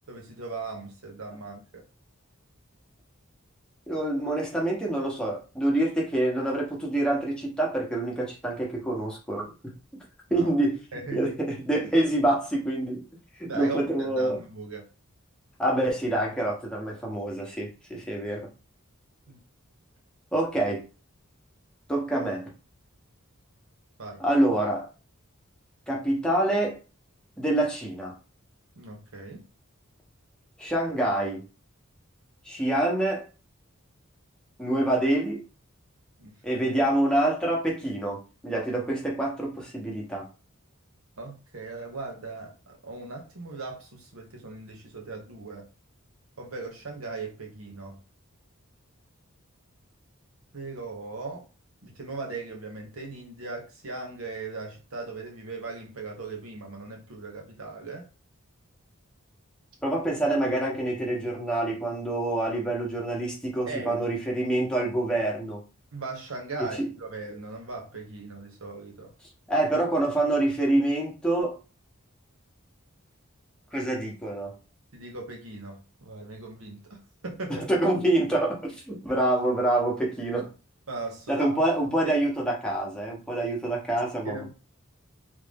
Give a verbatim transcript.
Dove si trova Amsterdam anche. Io, onestamente non lo so, devo dirti che non avrei potuto dire altre città perché è l'unica città anche che conosco, quindi dei Paesi Bassi, quindi non Dai, potevo... Rotterdam pure. Ah beh sì, dai, anche Rotterdam è famosa, sì, sì, sì, è vero. Ok, tocca a me. Vai. Allora, capitale della Cina, Ok. Shanghai, Xi'an, Nuova Delhi e vediamo un'altra, Pechino. Vediamo, ti do queste quattro possibilità. Ok, allora guarda, ho un attimo un lapsus perché sono indeciso tra due, ovvero Shanghai e Pechino. Però, perché Nuova Delhi ovviamente è in India, Xi'an è la città dove viveva l'imperatore prima, ma non è più la capitale. Prova a pensare magari anche nei telegiornali, quando a livello giornalistico si fanno Eh, riferimento al governo. va a E Shanghai il ci- governo, non va a Pechino di solito. Eh, però quando fanno riferimento, cosa dicono? Ti dico Pechino, vai, mi hai convinto. Sono convinto. Bravo, bravo, Pechino. Ma Dato un assolutamente. po', un po' di aiuto da casa, eh? Un po' di aiuto da casa, ma...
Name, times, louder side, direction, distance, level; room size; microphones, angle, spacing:
voice 1, 0.1-1.8 10.3-10.6 10.9-11.2 13.5-14.8 19.3-19.4 24.0-24.2 28.8-29.5 36.2-36.3 41.2-45.7 46.4-48.0 50.5-51.5 51.8-58.1 63.7-64.0 65.9-69.1 74.9-77.7 80.9-81.6 84.2-84.5, right 3 dB, 75° right, 1.0 m, -38 dB
voice 2, 3.9-9.7 10.3-10.8 11.1-13.0 13.4-14.4 15.6-18.5 20.3-20.8 21.9-22.5 24.2-24.9 25.9-26.8 27.4-28.1 30.6-31.4 32.4-33.3 34.6-35.4 36.4-40.3 59.8-65.6 66.6-66.9 69.5-71.6 73.7-74.5 77.5-80.5 81.3-84.5, right 1 dB, 5° left, 0.9 m, -26 dB
3.2 x 2.6 x 3.5 m
head